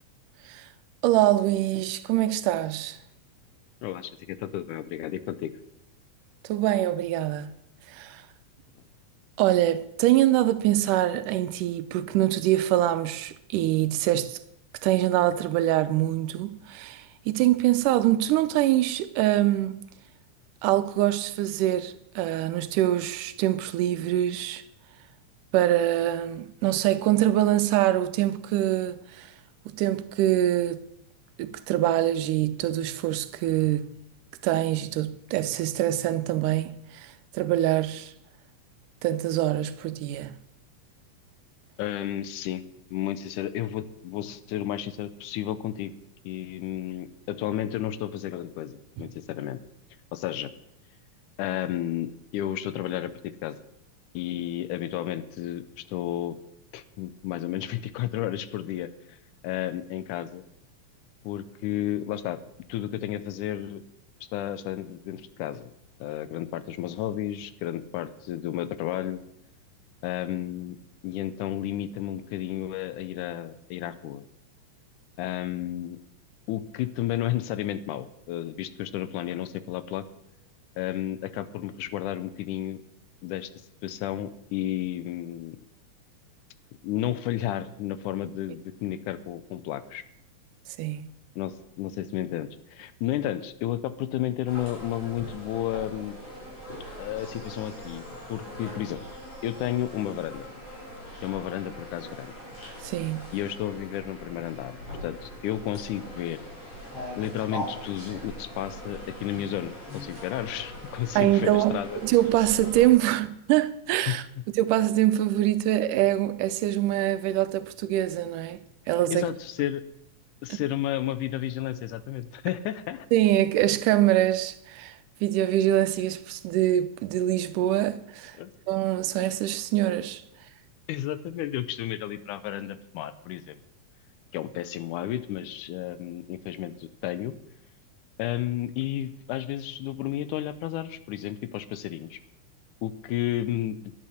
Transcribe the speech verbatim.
Olá Luís, como é que estás? Olá, Jéssica, está tudo bem, obrigado. E contigo? Estou bem, obrigada. Olha, tenho andado a pensar em ti porque no outro dia falámos e disseste que tens andado a trabalhar muito e tenho pensado, tu não tens hum, algo que gostes de fazer ah, nos teus tempos livres para, não sei, contrabalançar o tempo que, o tempo que, que trabalhas e todo o esforço que, que tens e todo, deve ser estressante também trabalhar tantas horas por dia. Ahm, sim, muito sincero. Eu vou, vou ser o mais sincero possível contigo. E hum, atualmente eu não estou a fazer grande coisa, muito sinceramente. Ou seja, ahm, eu estou a trabalhar a partir de casa e habitualmente estou mais ou menos vinte e quatro horas por dia, ahm, em casa, porque lá está, tudo o que eu tenho a fazer está, está dentro, dentro de casa. Ah, grande parte dos meus hobbies, grande parte do meu trabalho. Um, e então limita-me um bocadinho a, a ir à, a ir à rua. Um, o que também não é necessariamente mau, uh, visto que eu estou na Polónia e não sei falar polaco, um, acabo por me resguardar um bocadinho desta situação e hum, não falhar na forma de, de comunicar com, com polacos. Sim. Não, se- não sei se me entendes. No entanto, eu acabo por também ter uma, uma muito boa hum, uh, situação aqui, porque, por exemplo, eu tenho uma varanda, que é uma varanda por acaso grande. Sim. E eu estou a viver no primeiro andar. Portanto, eu consigo ver literalmente tudo o que se passa aqui na minha zona. Consigo ver árvores, Ah, consigo ver a então o estrada. teu passatempo, o teu passatempo favorito é, é, é seres uma velhota portuguesa, não é? Elas é que... Exato, ser, ser uma, uma vida vigilância, exatamente. Sim, é que as câmaras videovigilâncias de, de Lisboa são, são essas senhoras. Exatamente, eu costumo ir ali para a varanda fumar, por exemplo, que é um péssimo hábito, mas hum, infelizmente tenho. Hum, e às vezes dou por mim e estou a olhar para as árvores, por exemplo, e para os passarinhos. O que hum,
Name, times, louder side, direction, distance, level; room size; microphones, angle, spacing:
voice 1, 1.0-3.0 6.4-7.5 7.9-8.2 9.4-14.4 14.8-19.8 20.6-24.6 25.5-29.3 29.7-30.8 31.4-33.9 34.4-38.1 39.0-40.3 49.0-49.1 90.8-91.1 102.8-103.3 111.2-111.7 112.0-114.2 114.6-118.6 118.9-119.3 120.5-120.6 123.1-125.0 125.2-128.4 128.7-130.2, right 14 dB, 85° right, 2.2 m, -24 dB
voice 2, 3.8-5.5 41.8-42.6 42.9-45.9 46.2-49.6 50.1-50.5 51.4-53.6 54.1-56.4 56.7-59.2 59.4-60.4 61.2-62.4 62.7-63.8 64.3-65.7 66.0-69.2 70.0-70.8 71.0-74.2 75.2-76.0 76.5-80.1 80.8-82.8 83.2-83.5 83.8-85.6 86.8-90.0 91.4-96.2 97.0-98.0 98.3-99.0 99.4-100.5 101.2-102.3 103.3-104.7 105.0-106.4 107.2-112.0 114.1-114.4 119.1-119.8 120.4-123.1 128.4-128.5 130.9-133.6 134.3-137.3 138.2-142.2 142.8-143.8, left 12 dB, 80° left, 2.2 m, -32 dB
sound 1, 94.5-112.9, equal, 50° left, 6.2 m, -41 dB
11.0 x 10.0 x 6.4 m
omnidirectional pair, 3.6 m